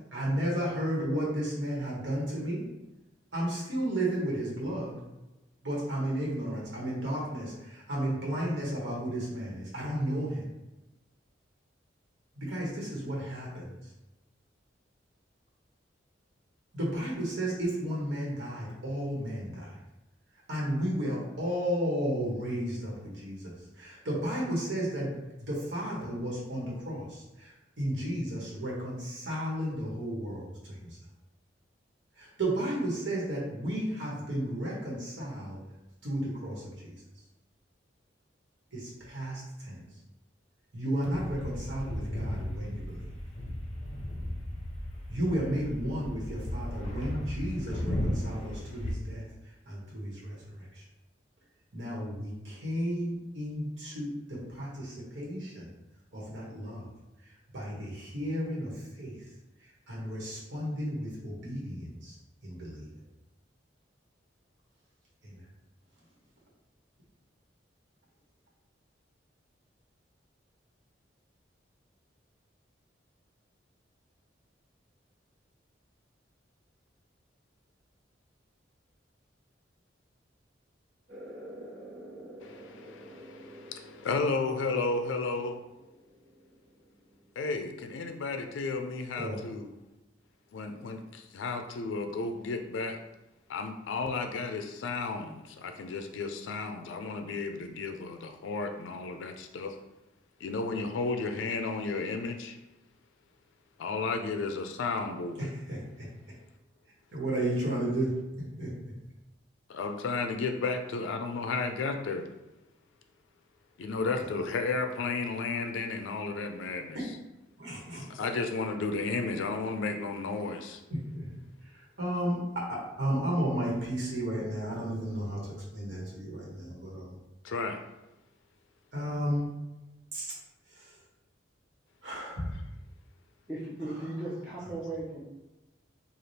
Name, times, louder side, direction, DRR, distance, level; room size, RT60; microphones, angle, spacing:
voice 1, 0.1-2.7 3.3-5.0 5.6-10.4 12.3-13.9 16.7-19.8 20.5-30.9 32.2-35.6 36.0-36.9 38.7-39.8 40.7-43.0 45.1-49.3 49.7-50.8 51.7-55.7 56.1-56.9 57.2-59.2 59.6-62.2 62.4-62.9 65.2-65.4 89.2-89.4 105.4-106.1 107.1-108.7 114.2-114.3 117.6-118.0 120.9-121.4 121.7-127.1 128.9-129.5 130.1-130.3 130.7-130.9 132.0-132.5, right 1 dB, 75° right, -5 dB, 1.3 m, -33 dB
sound 1, 41.1-48.9, left 1 dB, 35° left, 0.7 m, -36 dB
sound 2, 81.1-88.2, right 1 dB, 55° right, 1.0 m, -49 dB
voice 2, 82.4-85.6 87.4-89.7 90.5-93.0 93.5-99.8 100.4-102.6 103.8-105.5 109.7-112.3 113.8-117.0 117.9-120.8 127.4-127.8, left 3 dB, 90° left, 6 dB, 0.4 m, -33 dB
voice 3, 133.5-135.2, right 2 dB, 10° right, -9 dB, 0.6 m, -37 dB
3.3 x 2.4 x 4.1 m, 0.99 s
head